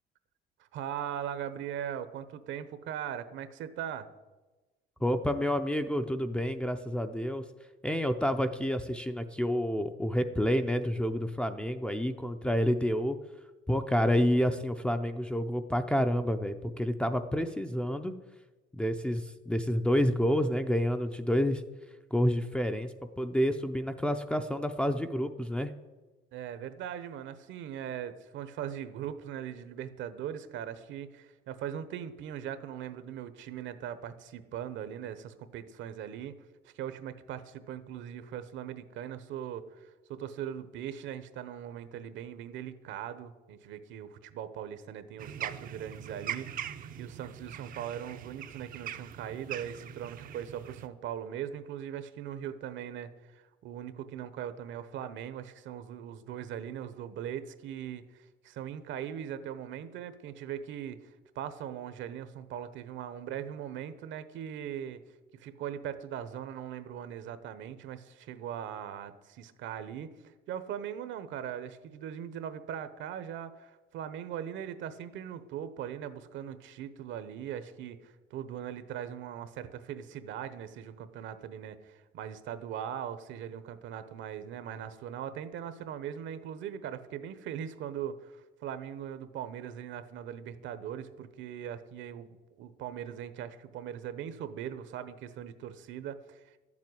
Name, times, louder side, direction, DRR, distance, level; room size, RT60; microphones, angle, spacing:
voice 1, 0.7-4.1 26.3-36.3 36.6-65.0 65.4-96.6, right 9 dB, 65° right, 12 dB, 1.0 m, -40 dB
voice 2, 5.0-7.4 7.8-13.2 13.7-18.1 18.7-21.6 22.1-25.7, equal, 5° left, 5 dB, 0.5 m, -29 dB
sound 1, 45.2-50.9, right 10 dB, 40° right, 0.6 m, -41 dB
12.5 x 7.4 x 9.5 m, 1.2 s
cardioid pair, 170°, 21 cm